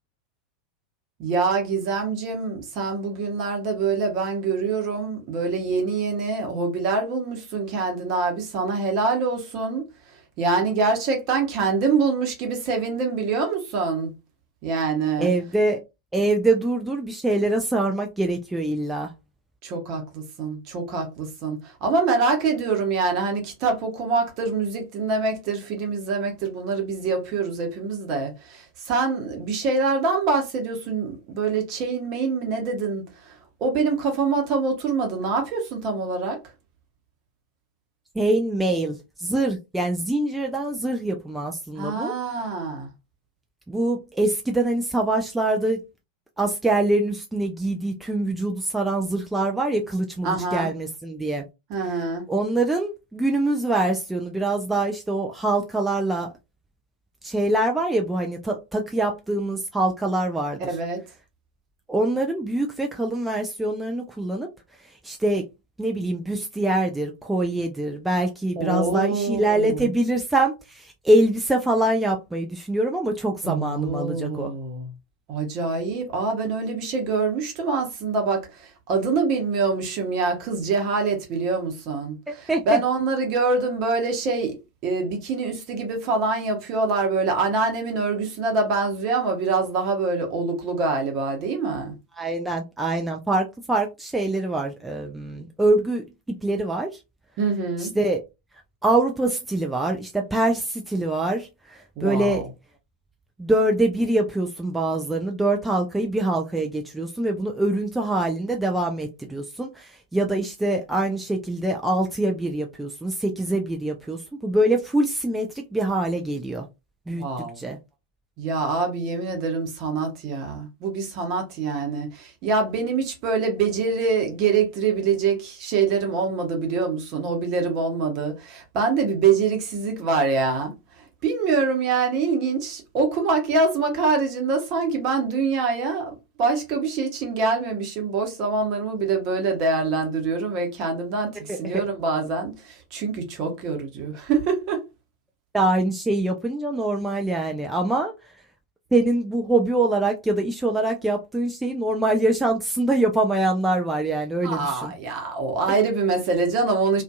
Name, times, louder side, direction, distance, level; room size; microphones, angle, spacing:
voice 1, 1.2-9.8 10.4-14.1 14.6-15.3 19.6-33.3 33.6-36.4 41.7-42.9 50.2-50.7 51.7-52.2 60.7-61.0 68.6-69.9 73.4-74.9 75.3-84.6 84.8-91.9 97.4-97.9 102.0-102.5 117.1-117.6 118.4-144.8 154.4-157.0, right 4 dB, 40° right, 0.8 m, -25 dB
voice 2, 15.2-15.8 16.1-19.1 38.2-42.1 43.7-45.8 46.4-51.4 52.3-56.3 57.2-60.6 61.9-64.5 65.0-65.4 65.8-74.5 82.5-82.8 92.2-96.0 96.4-96.9 97.8-98.2 98.8-101.5 102.0-102.4 103.4-116.6 117.1-117.2 117.6-117.8 141.7-141.8 145.5-148.1 148.9-154.9, right 2 dB, 5° right, 0.4 m, -24 dB
2.5 x 2.4 x 2.3 m
figure-of-eight pair, 90°, 0 cm